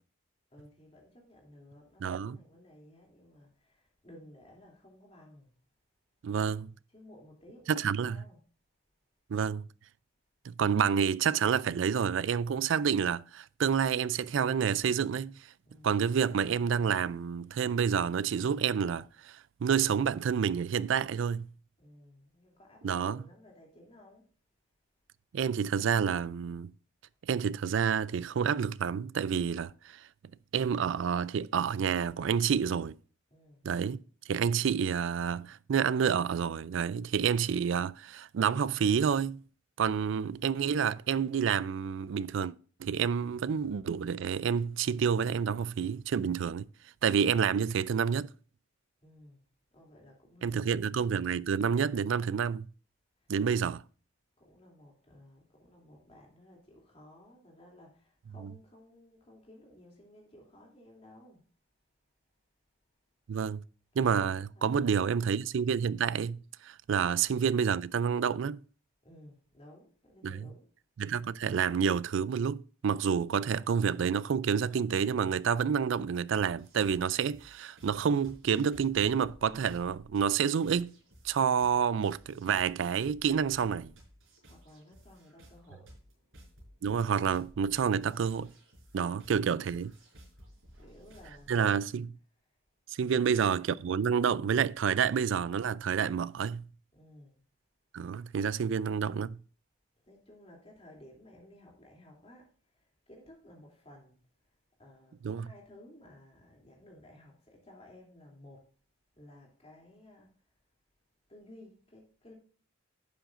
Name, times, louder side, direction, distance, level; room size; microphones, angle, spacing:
voice 1, 0.5-5.5 6.9-8.4 15.6-16.0 21.8-24.3 33.3-33.6 49.0-49.4 49.7-50.7 54.4-61.4 64.0-64.7 69.0-70.7 84.4-85.9 90.7-91.5 93.1-93.3 96.9-97.4 100.1-102.5 103.1-104.2 104.8-108.7 109.1-110.3 111.3-112.3, left 1 dB, 30° left, 2.9 m, -56 dB
voice 2, 2.0-2.4 6.2-6.7 7.7-8.2 9.3-9.7 10.4-15.3 15.8-21.5 22.8-23.2 25.3-26.7 27.3-30.0 30.5-32.9 33.6-34.0 34.3-39.4 39.8-42.5 42.8-46.7 47.0-48.3 50.4-52.7 53.3-53.8 58.4-58.5 63.3-63.6 64.0-68.6 70.2-70.5 71.0-80.9 81.2-83.9 86.8-88.5 88.9-89.9 91.5-92.1 92.9-96.6 97.9-99.4 105.2-105.5, right 7 dB, 65° right, 0.4 m, -29 dB
sound 1, 76.3-91.6, right 1 dB, 80° right, 5.3 m, -57 dB
11.5 x 8.9 x 2.5 m
head